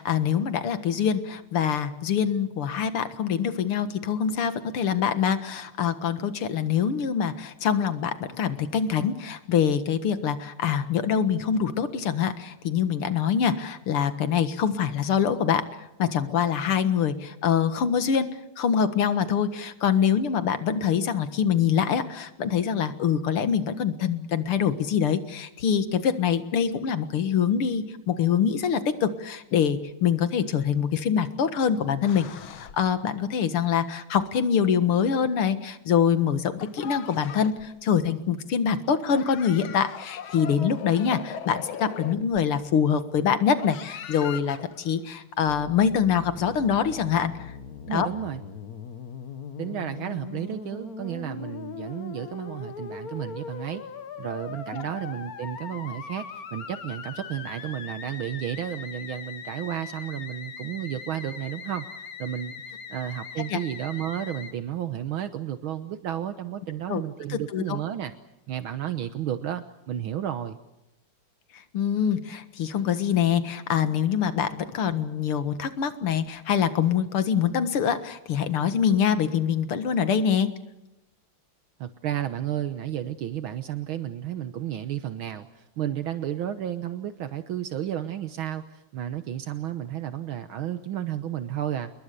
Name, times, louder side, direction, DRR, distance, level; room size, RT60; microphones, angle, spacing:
voice 1, 0.0-15.6 16.0-18.3 18.6-47.3 47.9-48.1 54.7-54.9 63.5-63.6 66.9-67.0 67.3-67.8 71.5-80.5, left 7 dB, 90° left, 11 dB, 2.5 m, -25 dB
sound 1, 29.9-30.0 32.0-33.1 36.6-37.7 39.1-42.6 43.5-44.9, left 8 dB, 70° left, 2.1 m, -40 dB
Musical instrument, 45.4-64.5, left 6 dB, 45° left, 1.7 m, -40 dB
voice 2, 47.9-48.4 49.6-53.8 54.2-61.9 62.2-68.1 68.5-70.6 81.8-91.9, right 10 dB, 75° right, 10 dB, 1.8 m, -32 dB
28.5 x 21.5 x 6.8 m, 0.93 s
omnidirectional pair, 2.3 m